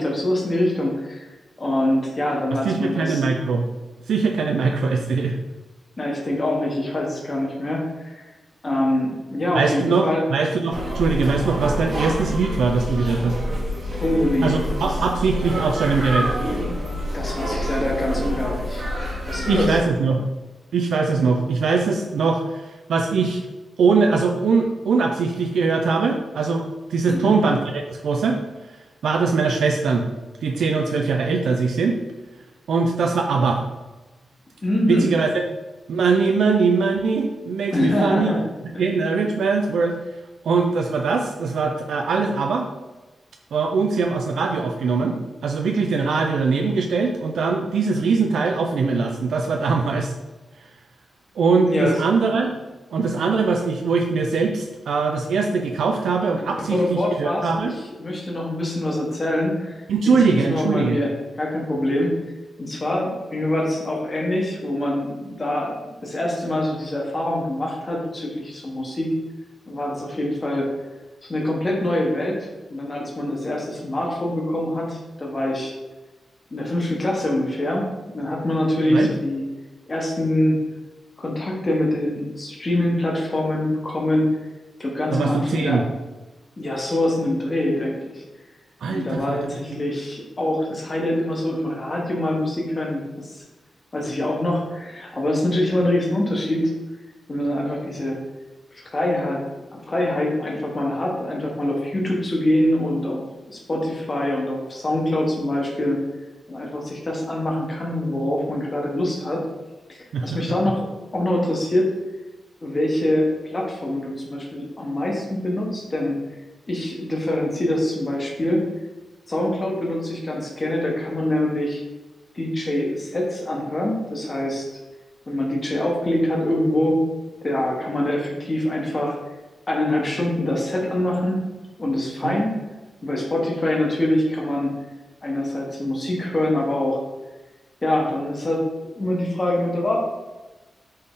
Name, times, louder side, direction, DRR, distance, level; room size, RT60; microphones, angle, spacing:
voice 1, 0.0-1.3 1.6-3.3 6.0-8.3 8.6-10.2 14.0-15.0 17.1-18.8 19.3-19.8 27.1-27.3 34.6-35.1 37.7-38.4 38.7-38.9 51.7-52.0 56.7-60.1 60.5-69.1 69.7-70.7 71.2-75.7 76.5-79.4 79.9-80.6 81.2-84.4 84.8-85.8 86.6-88.2 88.9-93.4 93.9-96.7 97.3-98.2 98.7-99.4 99.7-106.0 106.5-109.4 109.9-110.9 111.1-111.9 112.6-116.2 116.7-118.6 119.3-121.8 122.3-124.7 125.3-127.0 127.4-129.2 129.7-131.4 131.8-132.5 133.0-134.7 135.2-137.0 137.8-140.0, left 1 dB, 25° left, -2 dB, 0.8 m, -24 dB
voice 2, 2.6-3.7 4.1-5.4 9.5-13.4 14.4-16.3 19.5-20.2 20.7-23.4 23.8-27.6 28.0-28.4 29.0-30.0 30.4-32.0 32.7-33.6 34.9-35.4 35.9-38.3 38.8-40.0 40.4-42.7 43.5-45.2 45.4-50.1 51.4-52.6 52.9-57.7 59.9-61.0 78.8-79.1 85.1-85.8 88.8-89.4 110.1-110.4 132.2-132.4, right 4 dB, 85° right, 2 dB, 0.3 m, -21 dB
sound 1, 10.7-19.8, equal, 45° right, 1.0 m, -27 dB
4.1 x 3.3 x 3.6 m, 1.1 s
wide cardioid pair, 160°, 0 cm